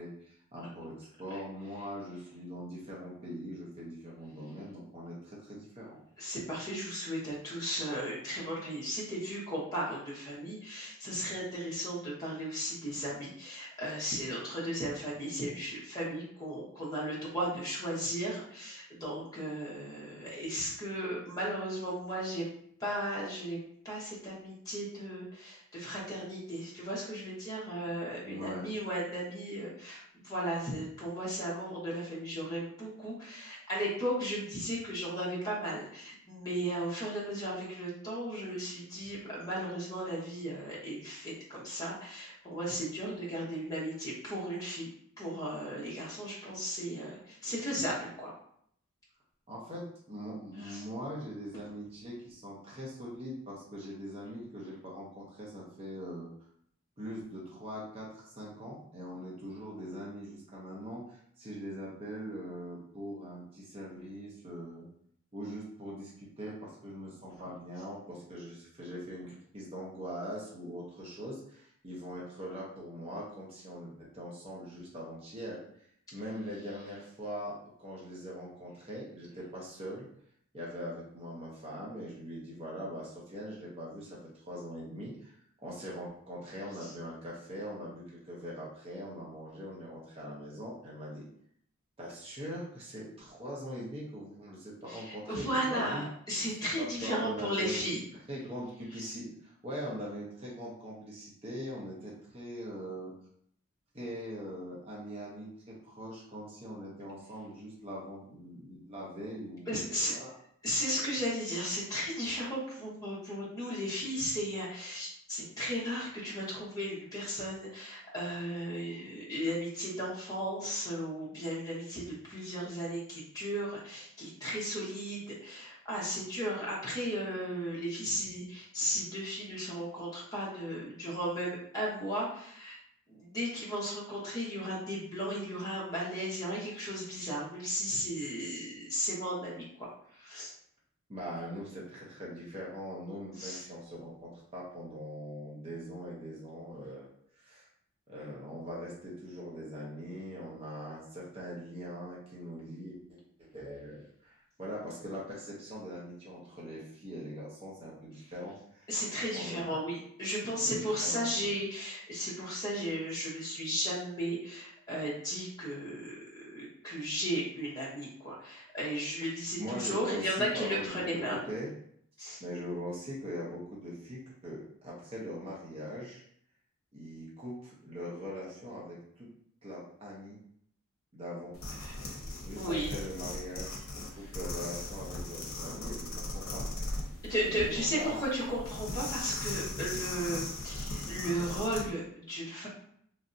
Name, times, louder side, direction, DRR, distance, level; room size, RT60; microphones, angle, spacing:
voice 1, 0.0-6.0 28.2-28.7 49.5-56.3 57.0-64.9 65.3-75.8 76.1-80.1 80.5-84.2 84.4-85.4 85.6-91.2 92.0-96.1 96.4-97.8 98.3-103.1 103.9-110.3 141.1-147.1 147.4-147.7 148.1-158.9 159.3-159.6 160.6-161.4 169.6-171.7 172.2-176.2 176.9-179.3 179.6-180.4 181.1-181.6 182.4-188.2, equal, 30° right, -5 dB, 0.7 m, -42 dB
voice 2, 6.2-22.5 22.8-23.6 23.8-44.9 45.2-48.3 50.6-50.8 86.8-86.9 94.9-98.0 98.9-99.1 109.7-110.1 110.6-132.8 133.1-140.5 143.4-143.6 158.9-166.2 166.5-171.4 172.2-172.4 181.8-182.1 182.6-182.9 187.2-192.7, equal, 15° left, -6 dB, 0.9 m, -35 dB
sound 1, 181.5-191.9, left 2 dB, 75° left, 0.7 m, -39 dB
3.2 x 2.6 x 2.6 m, 0.67 s
head